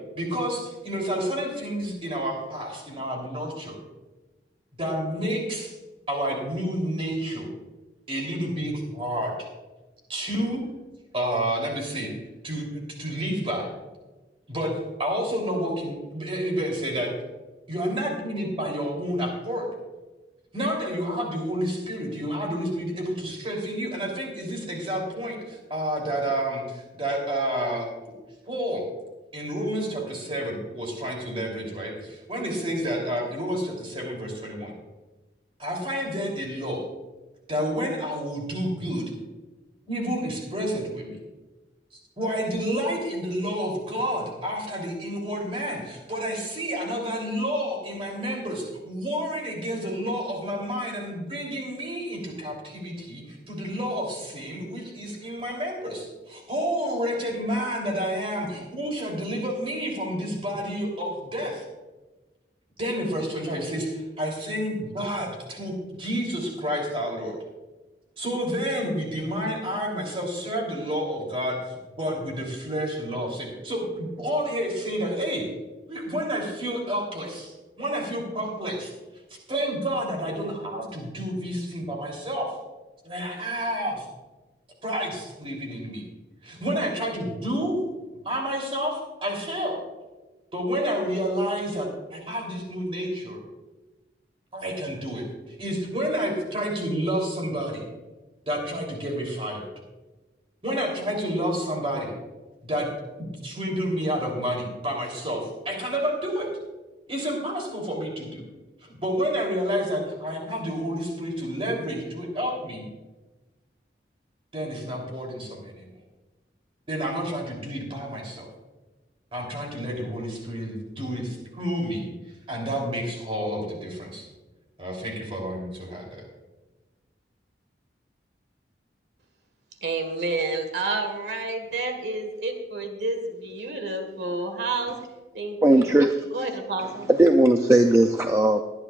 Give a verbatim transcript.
Because, you know, there are certain things in our past, in our nurture, that makes our new nature a little bit hard to, uh, let me say, to, to live by. But I also know what can anybody say that you are not doing it by your own accord. Now that you have the Holy Spirit, you have the Holy Spirit able to strengthen you. And I think it's this exact point uh, that um, that uh, Paul in Romans chapter seven was trying to leverage, right? When he says that uh, in Romans chapter seven, verse twenty-one, I find then a law that when I will do good, evil is present with me. For I delight in the law of God after the inward man, but I see another law in my members, warring against the law of my mind and bringing me into captivity to the law of sin which is in my members. Oh, wretched man that I am, who shall deliver me from this body of death? Then in verse twenty-five it says, I thank God through Jesus Christ our Lord. So then we demand, I myself serve the law of God, but with the flesh the law of sin. So Paul here is saying that, hey, when I feel helpless, when I feel perplexed, thank God that I don't have to do this thing by myself. I have Christ living in me. When I try to do by myself, I fail. But when I realize that I have this new nature, I can do it. It's when I try to love somebody that tried to get me fired. When I try to love somebody that swindled me out of money by myself, I can never do it. It's impossible for me to do. But when I realize that I have the Holy Spirit to leverage, to help me, then it's not burdensome anymore. Then I'm not trying to do it by myself. I'm trying to let the Holy Spirit do it through me, and that makes all of the difference. Uh, thank you for allowing me to have that. Amen. All right, that is it for this beautiful house. Thank you. Go ahead, Apostle. I did want to say this. Uh,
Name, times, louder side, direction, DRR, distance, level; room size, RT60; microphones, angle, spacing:
voice 1, 0.1-3.8 4.8-5.8 6.1-7.5 8.1-9.3 10.1-10.6 11.1-12.1 12.4-13.7 14.5-14.7 15.0-17.1 17.7-19.7 20.5-27.9 28.5-28.9 29.3-34.7 35.6-36.8 37.5-39.1 39.9-41.2 41.9-61.7 62.8-67.4 68.2-75.5 75.9-78.9 79.5-82.6 83.0-84.1 84.8-86.0 86.4-87.8 88.2-89.8 90.5-93.4 94.5-97.8 98.5-99.7 100.6-102.1 102.6-102.9 103.2-106.5 107.1-108.4 108.8-112.8 114.5-115.9 116.9-118.5 119.3-122.0 122.5-124.3 124.8-126.2, equal, 30° right, 0 dB, 3.3 m, -30 dB
voice 2, 129.8-135.0 135.3-135.9 136.3-137.1, right 2 dB, 75° right, 5 dB, 1.7 m, -29 dB
voice 3, 135.6-136.2 137.2-138.6, right 1 dB, 15° right, 5 dB, 0.4 m, -18 dB
23.0 x 10.5 x 2.5 m, 1.2 s
head